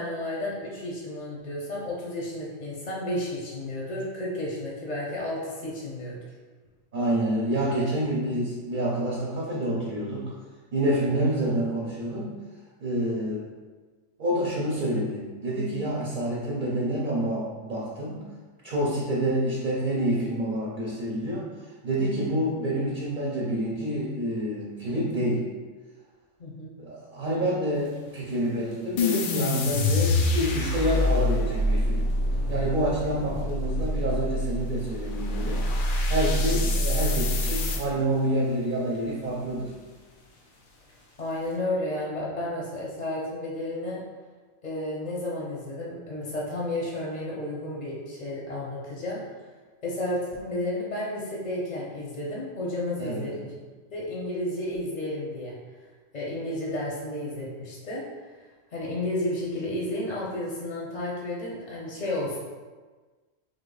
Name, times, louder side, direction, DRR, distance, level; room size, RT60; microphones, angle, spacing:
voice 1, 0.0-6.2 26.4-26.7 41.2-44.0 44.6-49.2 49.8-53.5 53.9-55.6 56.1-58.3 58.7-62.4, left 1 dB, 40° left, -4 dB, 0.7 m, -32 dB
voice 2, 6.9-10.3 10.7-12.4 12.8-13.5 14.2-18.2 18.6-21.5 21.8-25.5 26.8-32.1 32.5-39.7 53.0-53.3, right 1 dB, 45° right, -5 dB, 0.7 m, -28 dB
sound 1, 27.7-41.6, left 2 dB, 90° left, 1.3 m, -46 dB
sound 2, 29.0-37.9, left 1 dB, 70° left, 0.4 m, -26 dB
3.8 x 3.2 x 3.9 m, 1.4 s
omnidirectional pair, 1.4 m